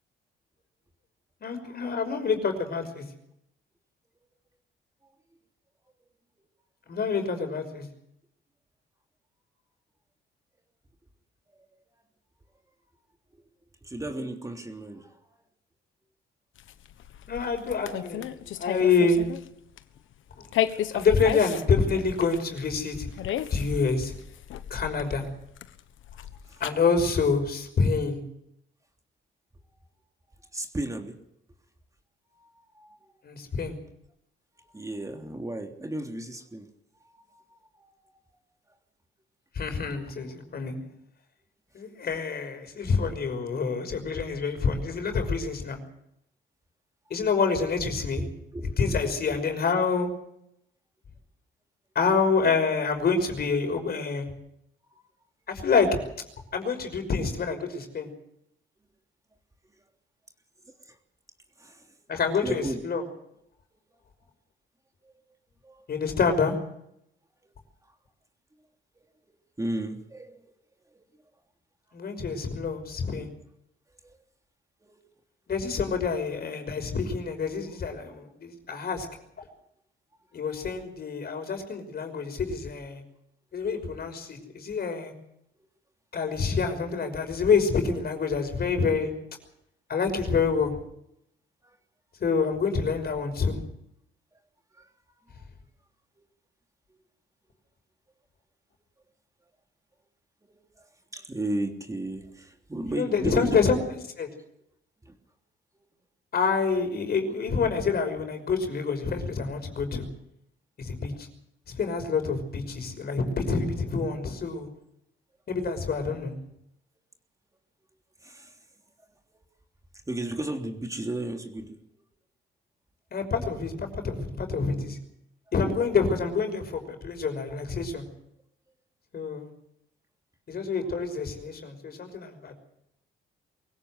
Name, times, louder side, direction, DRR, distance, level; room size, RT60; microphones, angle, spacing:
voice 1, 1.4-3.0 6.9-7.9 17.3-18.2 18.6-19.2 20.7-23.1 23.5-24.1 24.7-25.3 26.6-28.2 33.2-33.8 39.5-40.7 41.7-45.8 47.1-48.2 48.8-50.1 51.9-54.3 55.5-56.0 56.5-58.1 62.1-63.0 65.9-66.6 71.9-73.3 75.5-79.1 79.4-79.5 80.3-83.0 83.5-85.1 86.1-89.1 89.9-90.7 92.2-93.6 102.9-103.8 104.2-104.3 106.3-110.1 110.8-111.3 111.7-114.7 115.5-116.4 123.1-125.0 125.5-128.0 129.1-129.5 130.5-132.5, left 5 dB, 55° left, 5 dB, 5.8 m, -27 dB
voice 2, 13.8-15.2 18.0-18.1 18.4-18.5 26.5-26.6 30.5-31.2 32.4-32.5 32.7-33.1 34.7-36.7 37.0-37.4 37.8-37.9 48.2-49.4 54.9-55.0 59.7-59.8 60.6-61.0 61.6-62.1 62.4-62.8 65.0-65.1 65.6-65.9 67.4-67.5 68.9-70.5 70.9-71.0 74.0-74.2 74.8-75.0 85.6-85.7 88.9-89.0 91.6-91.8 94.7-94.9 95.3-95.4 96.2-96.3 96.9-97.0 100.5-103.6 105.0-105.2 118.2-118.6 119.3-119.4 120.1-121.8 130.8-130.9, right 1 dB, 15° right, 3 dB, 3.3 m, -35 dB
sound 1, 16.6-19.5 19.8-20.0 20.4-26.7, left 11 dB, 80° left, 1.4 m, -33 dB
23.5 x 16.5 x 8.1 m, 0.77 s
cardioid pair, 90°, 20 cm